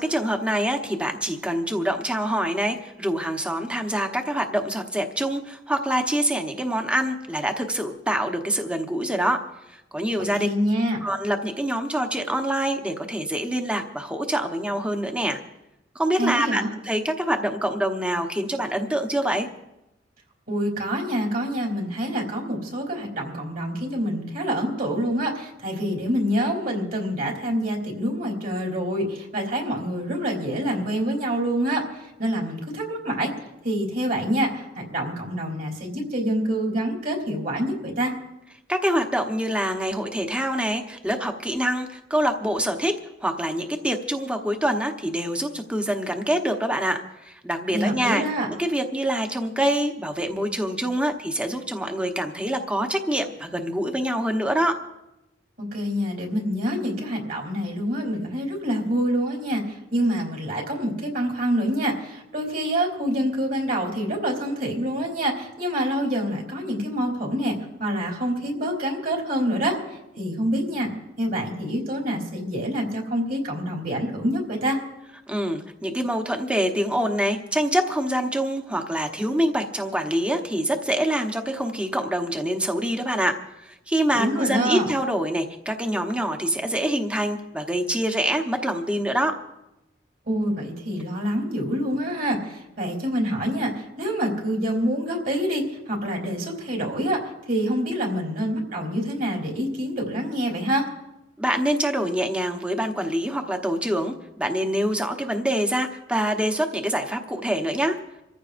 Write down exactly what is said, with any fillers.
Cái trường hợp này á, thì bạn chỉ cần chủ động chào hỏi này, rủ hàng xóm tham gia các cái hoạt động dọn dẹp chung hoặc là chia sẻ những cái món ăn là đã thực sự tạo được cái sự gần gũi rồi đó. Có nhiều gia Ok đình nha. còn lập những cái nhóm trò chuyện online để có thể dễ liên lạc và hỗ trợ với nhau hơn nữa nè. Không biết Hay là vậy? bạn từng thấy các cái hoạt động cộng đồng nào khiến cho bạn ấn tượng chưa vậy? Ui có nha, có nha, mình thấy là có một số cái hoạt động cộng đồng khiến cho mình khá là ấn tượng luôn á. Tại vì để mình nhớ mình từng đã tham gia tiệc nướng ngoài trời rồi và thấy mọi người rất là dễ làm quen với nhau luôn á. Nên là mình cứ thắc mắc mãi. Thì theo bạn nha, hoạt động cộng đồng nào sẽ giúp cho dân cư gắn kết hiệu quả nhất vậy ta? Các cái hoạt động như là ngày hội thể thao này, lớp học kỹ năng, câu lạc bộ sở thích hoặc là những cái tiệc chung vào cuối tuần á, thì đều giúp cho cư dân gắn kết được đó bạn ạ. Đặc biệt Nghe đó hợp lý nha, đó. những cái việc như là trồng cây, bảo vệ môi trường chung á, thì sẽ giúp cho mọi người cảm thấy là có trách nhiệm và gần gũi với nhau hơn nữa đó. OK nha, để mình nhớ những cái hoạt động này luôn á, mình cảm thấy rất là vui luôn á nha. Nhưng mà mình lại có một cái băn khoăn nữa nha. Đôi khi á, khu dân cư ban đầu thì rất là thân thiện luôn á nha, nhưng mà lâu dần lại có những cái mâu thuẫn nè, hoặc là không khí bớt gắn kết hơn nữa đó. Thì không biết nha, theo bạn thì yếu tố nào sẽ dễ làm cho không khí cộng đồng bị ảnh hưởng nhất vậy ta? Ừm, những cái mâu thuẫn về tiếng ồn này, tranh chấp không gian chung hoặc là thiếu minh bạch trong quản lý á, thì rất dễ làm cho cái không khí cộng đồng trở nên xấu đi đó bạn ạ. Khi mà Đúng cư rồi dân ít đó. trao đổi này, các cái nhóm nhỏ thì sẽ dễ hình thành và gây chia rẽ, mất lòng tin nữa đó. Ôi, vậy thì lo lắng dữ luôn á ha. Vậy cho mình hỏi nha, nếu mà cư dân muốn góp ý đi hoặc là đề xuất thay đổi á, thì không biết là mình nên bắt đầu như thế nào để ý kiến được lắng nghe vậy ha? Bạn nên trao đổi nhẹ nhàng với ban quản lý hoặc là tổ trưởng, bạn nên nêu rõ cái vấn đề ra và đề xuất những cái giải pháp cụ thể nữa nhé.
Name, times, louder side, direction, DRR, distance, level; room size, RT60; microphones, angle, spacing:
voice 1, 0.0-9.4 9.7-10.5 11.0-15.4 15.9-19.5 38.7-42.9 43.2-48.2 48.5-54.8 75.3-89.4 101.4-108.0, right 1 dB, 5° right, 4 dB, 1.0 m, -25 dB
voice 2, 10.2-11.0 16.2-16.7 20.5-33.3 33.6-38.1 47.7-48.5 55.6-70.9 71.2-74.8 84.1-84.9 90.3-100.8, equal, 55° right, 0 dB, 3.4 m, -26 dB
27.5 x 14.5 x 2.6 m, 0.93 s
head